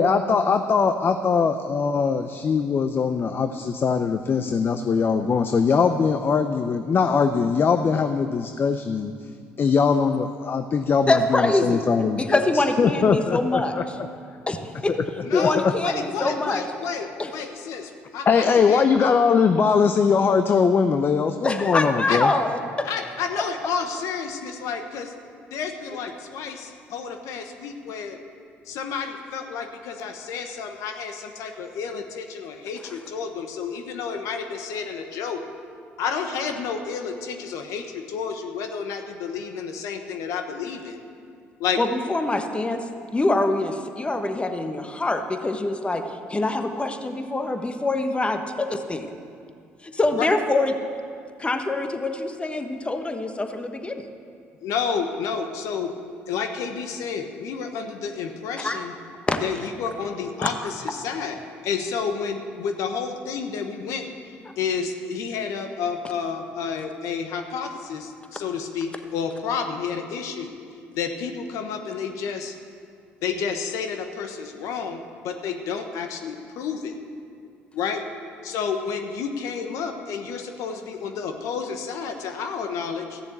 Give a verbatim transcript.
I thought, I thought, I thought uh, she was on the opposite side of the fence, and that's where y'all were going. So y'all been arguing, not arguing, y'all been having a discussion, and y'all on the, I think y'all might be on the same side. Because he wanted candy so much. He wanted candy so much. Wait, wait, wait, sis. Hey, hey, why you got all this violence in your heart toward women, Leos? What's going on, bro? I, I know in all seriousness, like, because there's been like twice over the past week where somebody felt like because I said something, I had some type of ill intention or hatred toward them. So even though it might have been said in a joke, I don't have no ill intentions or hatred towards you, whether or not you believe in the same thing that I believe in. Like, well, before my stance, you already you already had it in your heart because you was like, can I have a question before her? Before even I took a stand. So right. Therefore, contrary to what you're saying, you told on yourself from the beginning. No, no. So, like K B said, we were under the impression that we were on the opposite side. And so when with the whole thing that we went is he had a a, a, a, a hypothesis, so to speak, or a problem. He had an issue that people come up and they just they just say that a person's wrong, but they don't actually prove it, right? So when you came up and you're supposed to be on the opposing side to our knowledge,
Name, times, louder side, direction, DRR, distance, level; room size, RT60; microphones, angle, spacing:
voice 1, 0.0-9.3 9.6-14.1 15.3-15.7 18.3-22.3, left 5 dB, 40° left, 8 dB, 0.6 m, -21 dB
voice 2, 11.1-11.8 12.2-13.7 14.5-14.9 15.3-16.6 17.2-17.3 21.4-22.9 41.8-42.8 43.1-49.1 49.8-50.8 51.4-54.1 58.6-58.8 59.3-59.4 60.4-60.7, left 2 dB, 20° left, 6 dB, 1.2 m, -24 dB
voice 3, 15.2-17.1 17.3-19.1 22.1-22.2 22.9-25.1 25.5-28.2 28.7-35.4 36.0-41.0 41.6-41.8 50.2-50.3 54.6-55.9 56.3-58.9 59.4-61.4 61.6-64.1 64.6-70.5 71.0-72.5 73.2-76.9 77.7-78.0 78.4-83.2, left 6 dB, 75° left, 5 dB, 1.1 m, -30 dB
14.0 x 7.0 x 8.1 m, 2.3 s
supercardioid pair, 70°, 5 cm